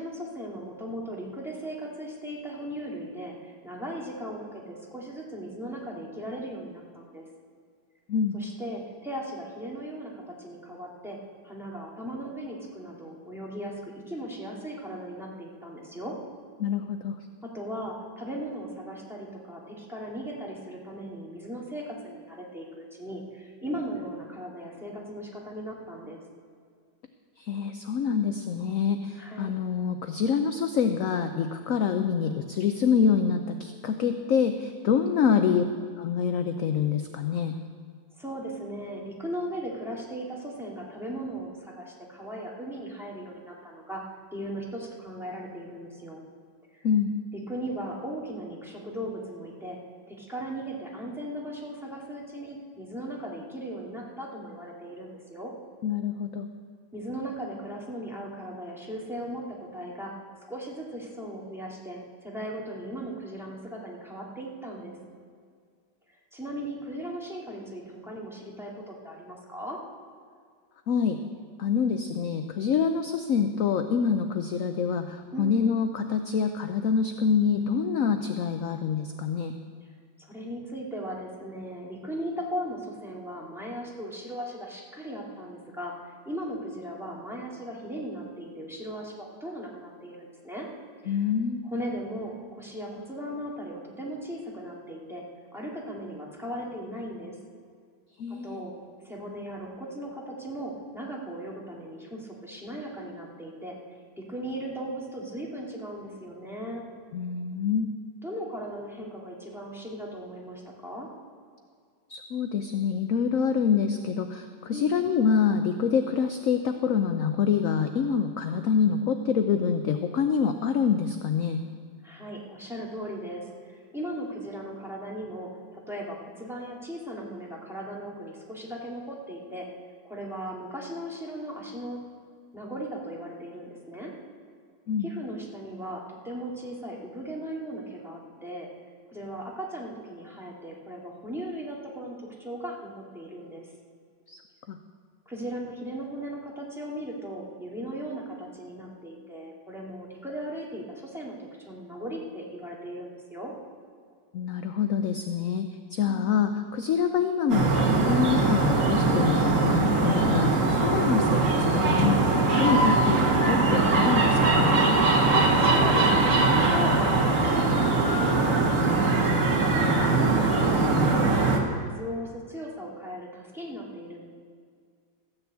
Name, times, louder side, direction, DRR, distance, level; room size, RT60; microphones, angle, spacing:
voice 1, 0.0-7.2 8.3-11.2 11.4-16.1 17.4-26.2 29.2-29.5 35.1-35.5 38.2-44.0 44.3-46.2 46.7-46.8 47.5-49.8 50.1-55.5 56.9-60.1 60.5-65.0 66.3-69.8 75.3-75.6 79.8-79.9 80.2-85.9 86.2-90.7 91.0-91.2 91.6-95.2 95.5-97.4 98.3-98.7 99.0-103.8 104.2-106.9 108.2-111.1 114.7-115.1 122.0-129.7 130.0-132.0 132.5-134.1 135.0-138.7 139.1-143.7 145.3-153.5 156.1-156.3 165.5-170.1 170.4-174.3, right 1 dB, ahead, -3 dB, 2.3 m, -37 dB
voice 2, 16.6-17.2 27.4-35.6 36.0-37.6 46.8-47.1 55.8-56.5 70.9-71.2 71.6-79.5 91.1-91.6 98.2-98.6 107.1-107.9 112.1-121.6 134.9-135.1 144.3-144.4 144.7-144.8 154.3-164.8, left 6 dB, 65° left, 7 dB, 0.9 m, -26 dB
sound 1, 157.5-171.6, right 3 dB, 45° right, 1.8 m, -22 dB
14.0 x 6.9 x 8.3 m, 2.1 s
omnidirectional pair, 1.9 m